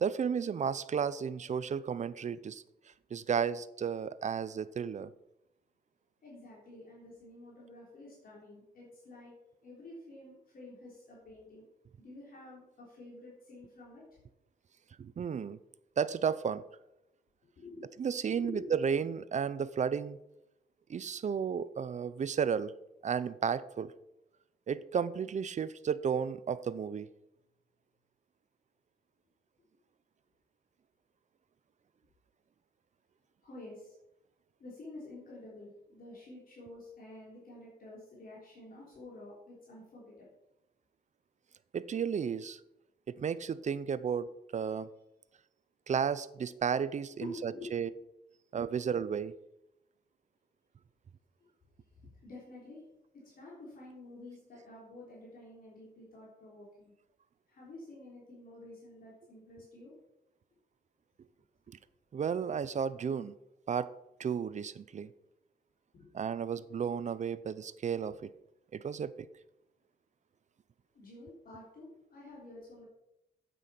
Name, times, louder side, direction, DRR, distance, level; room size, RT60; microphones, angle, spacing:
voice 1, 0.0-2.6 3.1-5.1 15.0-15.6 16.0-16.6 18.0-20.2 20.9-22.7 23.0-23.9 24.7-27.1 41.7-42.6 43.1-44.9 45.9-47.9 48.5-49.3 62.1-63.3 63.7-63.9 64.2-65.1 66.1-68.1 68.7-69.3, right 7 dB, 45° right, 16 dB, 0.6 m, -33 dB
voice 2, 6.2-9.3 9.6-11.7 12.0-14.2 17.6-17.9 18.3-18.7 33.4-33.9 34.6-40.3 44.1-44.2 47.2-47.9 51.9-52.8 53.1-56.9 57.5-59.9 65.9-66.1 70.9-72.9, left 2 dB, 55° left, -5 dB, 3.7 m, -49 dB
9.0 x 8.3 x 5.9 m, 0.87 s
wide cardioid pair, 125°, 17 cm